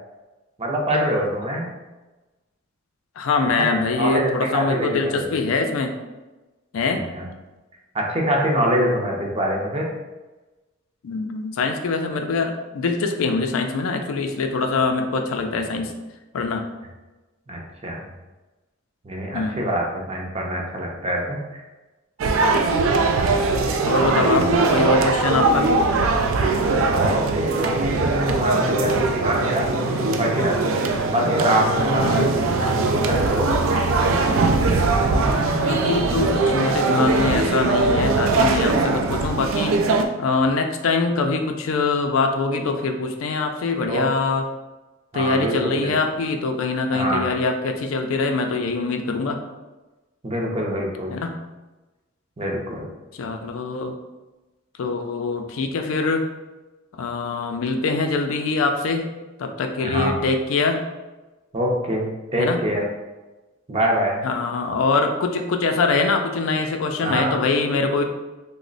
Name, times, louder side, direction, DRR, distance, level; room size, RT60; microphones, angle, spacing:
voice 1, 0.6-1.7 3.7-5.3 7.1-7.3 7.9-9.9 17.5-18.0 19.0-21.6 26.9-30.7 31.1-33.5 43.9-44.0 45.1-45.9 46.9-47.2 50.2-51.2 52.4-52.9 59.8-60.2 61.5-62.9 63.7-64.2 67.0-67.3, equal, 30° right, -1 dB, 0.6 m, -24 dB
voice 2, 3.2-5.9 6.7-7.0 11.0-15.9 16.3-16.7 19.3-19.6 23.9-25.7 32.0-32.3 35.1-39.7 40.2-44.4 45.1-49.4 51.1-51.4 53.1-54.0 54.8-56.2 56.9-59.1 59.4-60.8 62.4-62.7 64.2-68.0, left 3 dB, 80° left, 4 dB, 0.4 m, -23 dB
sound 1, 22.2-40.1, right 3 dB, 70° right, 0.3 m, -21 dB
3.0 x 2.1 x 3.8 m, 1.1 s
head